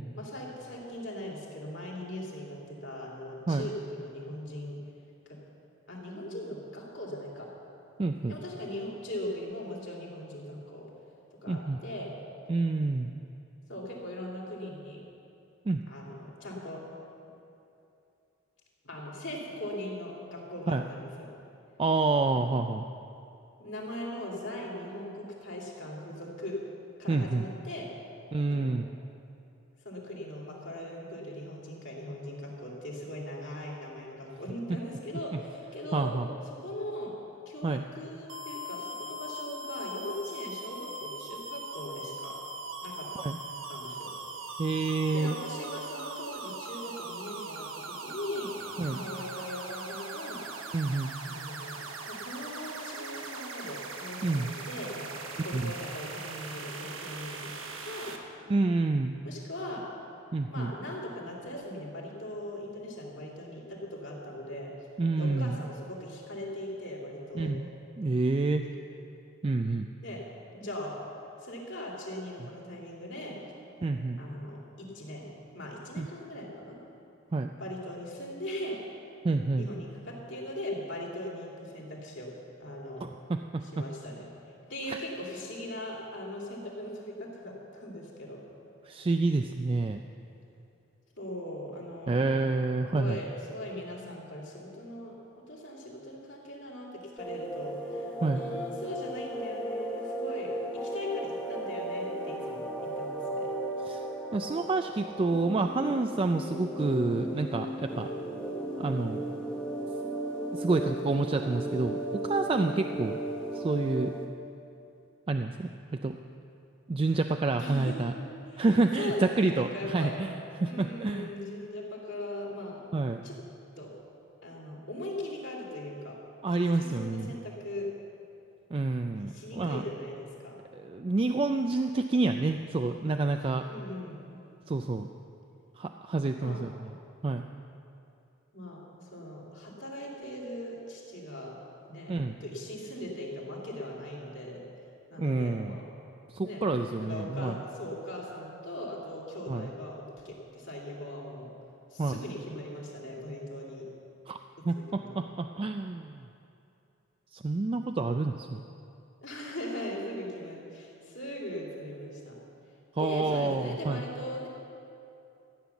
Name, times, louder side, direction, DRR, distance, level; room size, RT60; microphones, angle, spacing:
voice 1, 0.1-4.8 5.3-5.4 5.9-7.5 8.3-10.9 11.3-12.1 13.7-15.0 15.9-16.8 18.8-21.3 23.6-26.6 27.0-27.9 28.5-28.7 29.8-36.1 36.5-37.2 37.5-42.3 42.8-43.1 43.7-44.1 45.1-50.4 51.2-51.8 52.0-58.2 59.2-59.8 60.5-64.7 65.2-67.5 68.6-68.8 70.0-70.2 70.5-71.0 71.4-73.4 74.2-76.8 77.6-78.8 79.6-82.3 82.6-83.0 83.6-84.3 84.7-88.4 91.2-92.5 92.9-102.7 103.0-103.5 117.6-118.0 118.5-120.2 120.6-122.8 123.2-123.4 123.8-123.9 124.4-126.2 126.8-127.9 129.3-130.6 133.6-134.2 136.4-136.6 138.5-141.5 141.8-144.6 145.1-145.9 146.4-146.6 147.0-151.5 151.9-153.9 154.7-155.3 159.2-162.4 163.0-164.5, left 1 dB, 65° left, -3 dB, 3.0 m, -39 dB
voice 2, 8.0-8.4 11.5-11.8 12.5-13.1 15.7-15.8 20.7-20.8 21.8-22.9 27.1-27.5 28.3-28.9 35.9-36.3 37.6-37.8 43.2-43.4 44.6-45.3 48.8-49.0 50.7-51.1 54.2-54.6 55.4-55.7 58.5-59.2 60.3-60.7 65.0-65.6 67.3-67.7 68.0-68.6 69.4-69.9 73.8-74.2 76.0-76.1 77.3-77.5 79.2-79.7 83.0-83.8 84.9-85.0 88.8-90.0 92.1-93.2 98.2-98.4 103.8-108.1 108.7-109.2 110.5-113.2 113.5-114.1 115.3-116.2 116.9-118.1 118.6-121.3 122.9-123.2 126.4-127.4 128.7-129.8 130.7-133.7 134.7-135.1 135.8-136.9 137.2-137.5 142.1-142.4 145.2-145.8 146.3-147.6 149.5-149.7 152.0-152.1 154.3-154.4 154.6-156.3 157.3-158.6 163.0-164.0, right 3 dB, 25° right, 6 dB, 0.3 m, -28 dB
sound 1, 38.3-58.2, right 2 dB, 85° right, 1.2 m, -40 dB
sound 2, 97.2-114.2, right 1 dB, 5° left, 1.1 m, -35 dB
14.5 x 9.5 x 7.0 m, 2.7 s
head